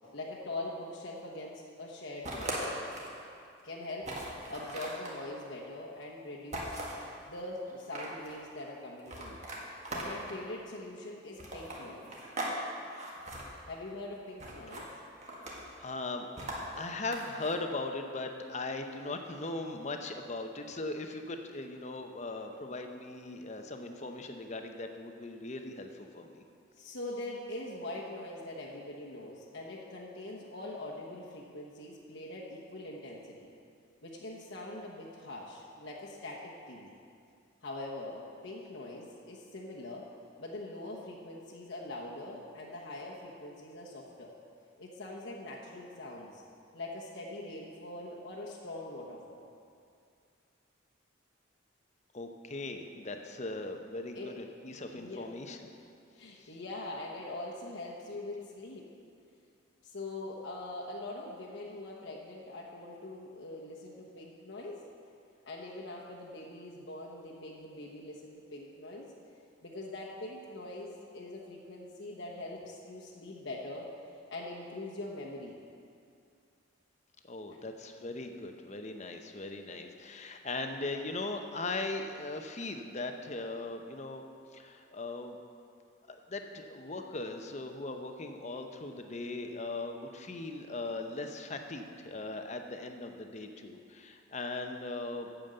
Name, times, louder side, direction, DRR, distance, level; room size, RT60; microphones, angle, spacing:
voice 1, 0.1-2.6 3.6-4.1 4.5-6.8 7.3-9.4 9.9-12.2 13.7-14.9 26.8-33.5 34.0-36.9 37.6-40.1 40.4-44.3 44.8-46.4 46.7-49.4 54.1-54.3 54.9-55.3 56.1-58.8 59.8-64.8 65.4-69.0 69.6-73.9 74.3-75.5, left 2 dB, 70° left, -5 dB, 1.2 m, -43 dB
sound 1, 2.2-3.2 3.6-3.7 4.0-5.2 6.5-7.1 7.7-8.3 9.1-10.4 11.4-12.6 12.8-13.4 14.4-14.9 15.2-15.7 16.4-17.6, right 1 dB, 35° right, 1.7 m, -39 dB
voice 2, 15.8-16.3 16.7-26.4 52.1-55.7 56.3-56.5 77.3-84.2 84.5-85.4 86.1-95.5, left 2 dB, 35° left, 5 dB, 0.7 m, -39 dB
9.0 x 7.1 x 7.9 m, 2.4 s
head